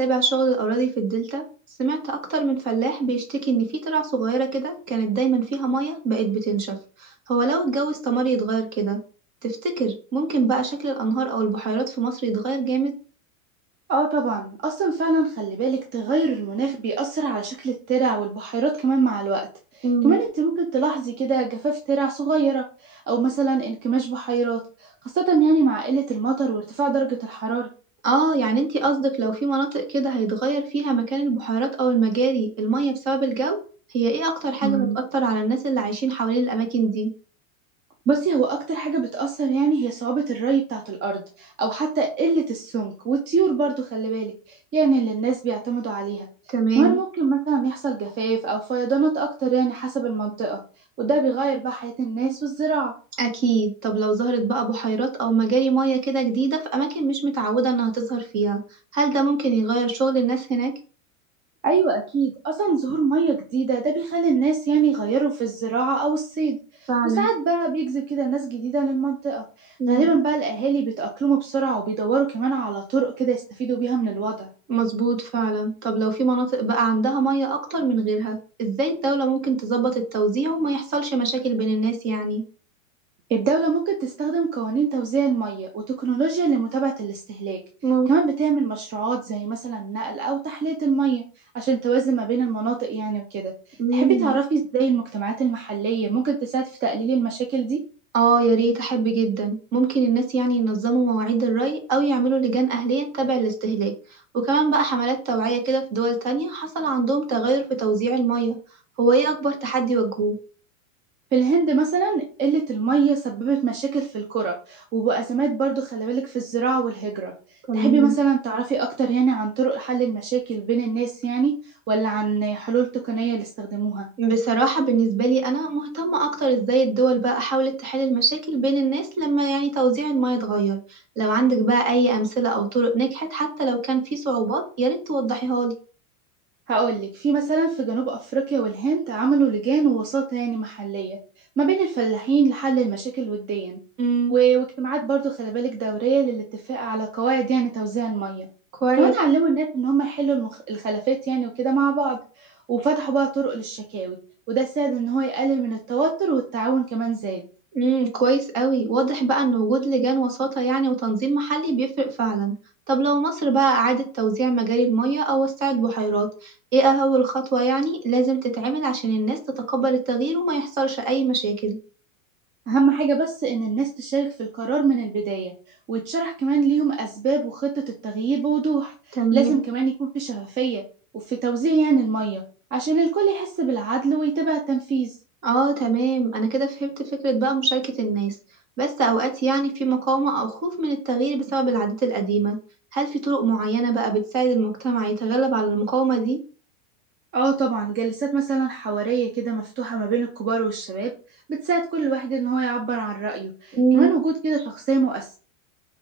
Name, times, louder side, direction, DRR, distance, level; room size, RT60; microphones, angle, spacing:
voice 1, 0.0-1.5 1.8-9.0 9.4-13.0 19.8-20.2 28.0-33.6 33.9-37.1 46.5-47.0 53.2-58.6 58.9-60.7 66.9-67.3 69.8-70.1 74.7-82.4 87.8-88.1 93.8-94.3 98.1-103.9 104.3-108.6 109.0-110.3 117.7-118.1 124.2-135.7 144.0-144.3 148.8-149.1 157.7-162.5 162.9-169.4 169.7-171.8 179.1-179.6 185.4-188.3 188.8-192.6 192.9-196.4 203.7-204.1, right 4 dB, 40° right, 3 dB, 1.4 m, -22 dB
voice 2, 13.9-19.5 19.7-27.7 34.6-35.0 38.1-46.3 46.7-50.6 51.0-52.9 61.6-74.5 83.3-87.6 88.1-91.2 91.5-93.5 93.9-97.8 111.3-117.3 117.7-121.5 121.9-124.1 136.7-141.2 141.6-143.8 144.3-148.5 149.0-154.2 154.5-157.4 172.7-175.5 175.9-180.8 181.1-182.4 182.7-185.1 197.3-201.1 201.5-205.3, right 5 dB, 25° right, 3 dB, 0.6 m, -23 dB
5.2 x 2.6 x 3.2 m, 0.38 s
hypercardioid pair, 120°, 42 cm